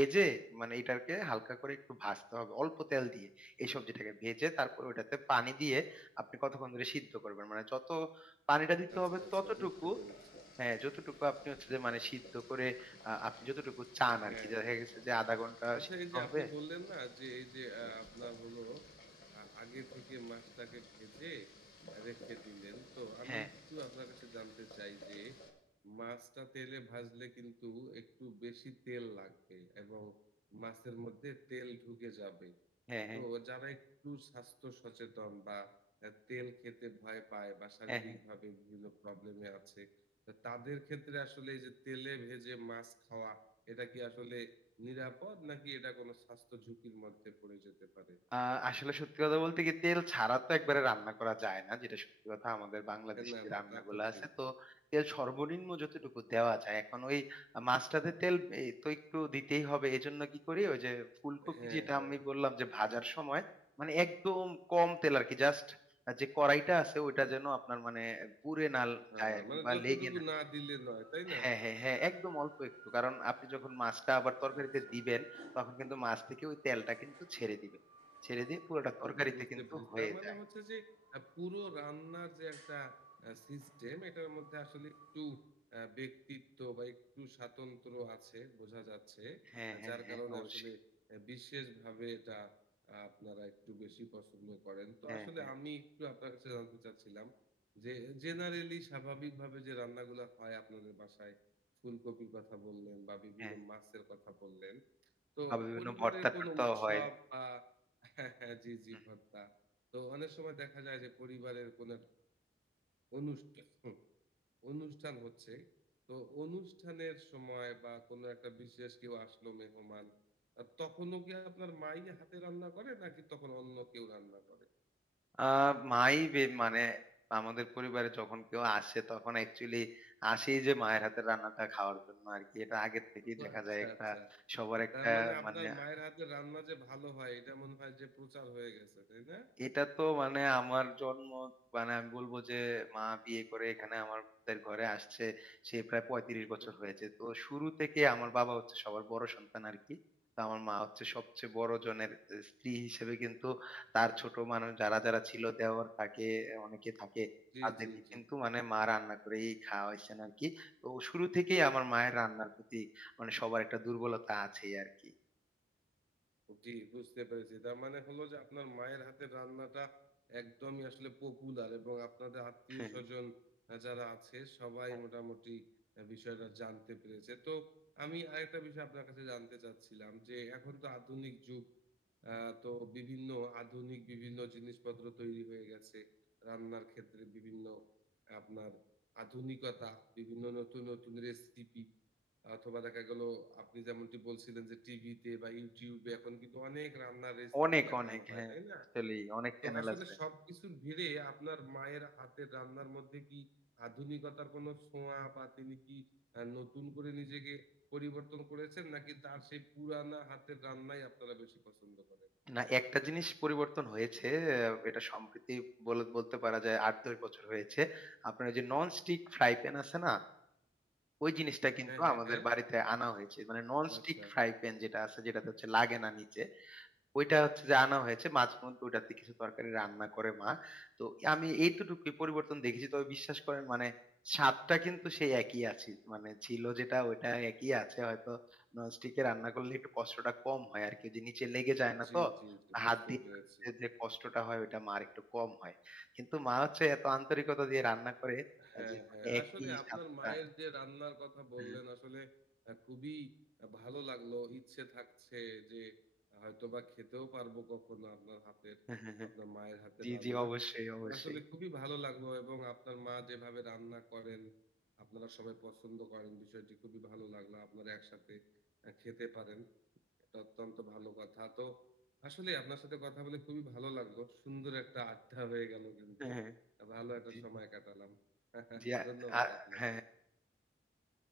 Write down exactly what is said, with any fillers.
ভেজে মানে এটাকে হালকা করে একটু ভাজতে হবে অল্প তেল দিয়ে। এই সবজিটাকে ভেজে তারপর ওটাতে পানি দিয়ে আপনি কতক্ষণ ধরে সিদ্ধ করবেন। মানে যত পানিটা দিতে হবে আচ্ছা, আচ্ছা ততটুকু, বুঝতে পেরেছি। হ্যাঁ, যতটুকু আপনি হচ্ছে যে মানে সিদ্ধ করে আ আপনি যতটুকু চান আরকি। হ্যাঁ। দেখা গেছে যে আধা ঘন্টা আচ্ছা এই সিদ্ধ যে আপনি হবে। বললেন না যে এই যে আ আপনার হলো আ আগে থেকে মাছটাকে ভেজে রেখে দিলেন। তো আমি হ্যাঁ, একটু আপনার কাছে জানতে চাই যে মাছটা তেলে ভাজলে কিন্তু একটু বেশি তেল লাগবে এবং মাছের মধ্যে তেল ঢুকে যাবে। হ্যাঁ, তো হ্যাঁ, যারা একটু স্বাস্থ্য সচেতন বা আ তেল খেতে ভয় পায় বা হ্যাঁ, হ্যাঁ। শারীরিকভাবে বিভিন্ন প্রবলেমে আছে, তো তাদের ক্ষেত্রে আসলে এই যে তেলে ভেজে মাছ খাওয়া এটা কি আসলে নিরাপদ নাকি এটা কোনো স্বাস্থ্য ঝুঁকির মধ্যে পড়ে যেতে পারে? আ আসলে সত্যি কথা বলতে কি তেল ছাড়া তো একবারে রান্না করা যায় না। যেটা সত্যি কথা আমাদের বাংলাদেশী না, যে না তা তো রান্নাগুলা আছে ঠিক। তো তেল সর্বনিম্ন যতটুকু দেওয়া যায়। এখন ওই মাছটাতে তেল এ তো একটু দিতেই হবে। এজন্য কি করি ওই যে ফুলকপি হ্যাঁ, যেটা হ্যাঁ। আমি বললাম যে ভাজার সময় মানে একদম কম তেল আরকি জাস্ট আ যে কড়াইটা আছে ওইটা যেন আপনার মানে পুড়ে না আ যায় মানে বা লেগে যতটুকু না না দিলে নয়, তাই না? হ্যাঁ, হ্যাঁ, হ্যাঁ, একদম অল্প একটু। কারণ আপনি যখন মাছটা আবার তরকারিতে আচ্ছা। দিবেন, তখন কিন্তু মাছ থেকে ওই তেলটা কিন্তু ছেড়ে দিবে। ছেড়ে দিয়ে পুরোটা ও তরকারিতে বুঝতে কিন্তু পেরেছি। তার হয়ে মানে যায়। হচ্ছে যে আ পুরো রান্নার যে একটা আ সিস্টেম এটার মধ্যে আসলে একটু আ ব্যক্তিত্ব বা একটু স্বাতন্ত্র্য আছে বোঝা যাচ্ছে। হ্যাঁ, আ হ্যাঁ, যার হ্যাঁ, কারণে আসলে অবশ্যই। অ্যা বিশেষভাবে এটা আ আপনারা একটু বেশি পছন্দ করেন। তো হ্যাঁ, আসলে হ্যাঁ, আমি একটু আপনার কাছে জানতে চাচ্ছিলাম যে জেনারেলি স্বাভাবিকভাবে যে রান্নাগুলা হয় আপনাদের বাসায়, ফুলকপির কথা বললেন বা বিভিন্ন হ্যাঁ। মাছের কথা বললেন। তো আবার বিভিন্ন পরিবারের কোনো ভর্তা-টর্তাও হয়। উৎসব বা হ্যাঁ, হ্যাঁ, জি, জি, হুম, ভর্তা। তো অনেক সময় দেখা যায় যে পরিবারের কোনো এক অনুষ্ঠান হুম, অনুষ্ঠান হচ্ছে। তো অনুষ্ঠানের সময় বা কোনো একটা বিশেষ কেউ আসলো মেহমান, আ তখনও কি আপনার মাই হাতে রান্না করে নাকি তখন অন্য কেউ রান্না করে? আ মাই বে মানে আমাদের পরিবারে যখন কেউ আসে তখন অ্যাকচুয়ালি আসেই যে মায়ের হাতের রান্নাটা খাওয়ার জন্য আরকি। এটা আগের থেকেই ও দেখা যায় আচ্ছা, একটা আচ্ছা। সবার তার একটা মানে মানে আপনার মায়ের হাতের রান্না যে ভালো হয় এটা মনে হয় যে প্রচার হয়ে গেছে, তাই না? এটা তো মানে আমার জন্ম মানে আমি বলব যে মা বিয়ে করে এখানে আমাদের ঘরে আসছে সে প্রায় পঁয়ত্রিশ বছর হয়েছে। তো শুরু থেকে আমার বাবা হচ্ছে সবার বড় সন্তান আরকি। তো আমার মা হচ্ছে সবচেয়ে বড় জনের এ স্ত্রী হিসেবে কিন্তু তার ছোট মানুষ যারা, যারা ছিল দেওর থাকে, অনেকে থাকে জি, জি, তাদেরকে জি। কিন্তু মানে মা রান্না করেই খাওয়াইছেন আরকি। তো শুরু থেকেই আমার মায়ের রান্নার প্রতি মানে সবার একটা দুর্বলতা আছেই আরকি। জি, বুঝতে পেরেছি। তার মানে হলো যে আপনার মায়ের হাতের রান্নাটা একদমই আসলে পপুলার এবং আপনাদের আত্মীয়স্বজন আ যারা আছে সবাই মোটামুটি আ বিষয়টা জানতে পেরেছে। তো আমি আরেকটা বিষয় আপনার কাছে জানতে চাচ্ছিলাম যে এখন তো আধুনিক যুগ। আ তো বিভিন্ন আধুনিক বিভিন্ন জিনিসপত্র তৈরি হয়ে গেছে। রান্নার ক্ষেত্রে বিভিন্ন আপনার আধুনিকতা, বিভিন্ন নতুন, নতুন রেসিপি অথবা দেখা গেল আপনি যেমনটি বলছিলেন যে টিভিতে বা YouTube এ এখন কিন্তু অনেক রান্নার রেসিপি অনেক, দেখানো অনেক হয়, হ্যাঁ, তাই না? আসলেই অনেক তো চ্যানেল আসলে আছে। সবকিছুর ভিড়ে আপনার মায়ের হাতের রান্নার মধ্যে কি আধুনিকতার কোনো ছোঁয়া বা তিনি কি আ নতুন করে নিজেকে পরিবর্তন করেছেন নাকি তার সেই পুরানা হাতের রান্নাই আপনারা বেশি পছন্দ করেন? না, একটা জিনিস পরিবর্তন হয়েছে। আ এটা সম্প্রতি বলে বলতে পারা যায় আট দশ বছর হয়েছে। আপনার ওই যে নন-স্টিক ফ্রাই প্যান আছে না? ওই জিনিসটা কিন্তু হ্যাঁ, হ্যাঁ, আমাদের হ্যাঁ। বাড়িতে আনা হয়েছে। মানে নন-স্টিক আচ্ছা। ফ্রাই প্যান যেটা আছে যেটাতে হচ্ছে লাগে না নিচে। ওইটা হচ্ছে যে আনা হয়েছে। মাঝেমধ্যে ওইটাতে কিছু তরকারি রান্না করে মা। তো আমি এইতটুকুই পরিবর্তন দেখেছি। তবে বিশ্বাস করেন মানে স্বাদটা কিন্তু সেই একই আছে। মানে ছিল যেটা ওইটা একই আছে। হয়তো ননস্টিকে রান্না করলে একটু কষ্টটা কম হয় আরকি। যে নিচে লেগে যায় না জি, তো। জি, জি হাত বুঝতে দিয়ে পেরেছি। যে কষ্টটা হয় ওইটা মার একটু কম হয়। কিন্তু মা হচ্ছে এত আন্তরিকতা দিয়ে রান্না করে আ যে হ্যাঁ, মানে হ্যাঁ। একই আসলে আপনার স্বাদটা মায়ের যে রান্নার কথা হ্যাঁ, বললেন আসলে আ খুবই আ ভালো লাগলো। ইচ্ছে থাকছে যে হয়তোবা খেতেও পারবো কখনো আপনার হাতের, হ্যাঁ, হ্যাঁ, হ্যাঁ। আপনার মায়ের হাতের জি, জি রান্না। অবশ্যই, আসলে অবশ্যই। খুবই ভালো লাগলো এবং আপনার মা যেভাবে রান্না করেন, আপনারা সবাই পছন্দ করেন বিষয়টি খুবই ভালো লাগলো। আপনারা একসাথে আ খেতে পারেন। এটা অত্যন্ত ভালো কথা। তো আসলে আপনার সাথে কথা বলে খুবই ভালো লাগলো। সুন্দর একটা আড্ডা হয়ে গেল কিন্তু। হ্যাঁ, হ্যাঁ। আ ভালো একটা জি, সময় কাটালাম। জি, আ আ ধন্যবাদ আপনাকে। হ্যাঁ।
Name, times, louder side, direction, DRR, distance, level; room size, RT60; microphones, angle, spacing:
voice 1, 0.0-6.1 6.4-10.0 10.6-15.9 16.1-16.5 23.2-23.5 32.9-33.2 37.9-38.2 48.3-54.1 54.4-55.9 56.2-61.4 61.7-63.4 63.8-65.8 66.1-70.1 71.3-77.6 78.2-79.6 79.9-80.3 89.5-90.6 95.1-95.3 103.4-103.5 105.5-106.3 106.6-107.0 125.4-127.0 127.3-134.2 134.5-135.7 139.6-150.0 150.4-157.3 157.6-164.9 172.8-172.9 197.5-198.5 199.0-199.9 212.5-220.2 221.2-226.9 227.1-233.9 234.3-238.4 238.7-242.3 242.7-243.2 243.6-245.1 245.3-248.4 248.7-248.8 249.2-250.0 250.2-250.4 251.6-251.8 258.9-259.3 260.0-261.4 276.2-276.5 278.8-280.0, right 1 dB, 5° right, 10 dB, 0.5 m, -37 dB
Boiling, 8.9-25.5, left 1 dB, 55° left, 2.3 m, -57 dB
voice 2, 8.9-10.1 14.2-14.8 15.7-18.8 19.3-21.5 21.9-25.4 25.8-30.2 30.5-32.6 33.1-35.7 36.0-39.9 40.3-43.4 43.7-44.5 44.8-48.2 53.1-54.3 61.4-62.2 69.1-71.5 74.5-75.0 79.0-80.8 81.1-82.9 83.2-85.4 85.7-89.4 89.7-90.8 91.1-92.5 92.9-97.3 97.8-101.4 101.8-104.8 105.4-107.6 108.0-109.5 109.9-112.0 113.1-114.0 114.6-115.7 116.1-120.1 120.6-124.7 133.4-134.3 134.9-139.5 157.5-158.2 166.5-169.9 170.3-173.3 173.7-175.6 176.0-177.7 178.0-181.7 182.2-186.1 186.4-187.8 188.3-188.8 189.2-191.9 192.4-198.9 199.6-203.5 203.8-207.7 207.9-212.3 221.9-222.5 223.9-224.3 242.0-243.7 248.6-252.3 252.7-253.3 253.6-256.0 256.3-258.8 259.2-260.5 261.0-264.5 265.0-268.4 268.8-269.7 270.3-271.8 272.2-276.4 276.8-278.2 278.5-280.0, right 3 dB, 60° right, 12 dB, 0.8 m, -47 dB
sound 1, 69.6-85.4, right 4 dB, 35° right, 4.7 m, -59 dB
21.5 x 10.5 x 3.2 m, 0.75 s
head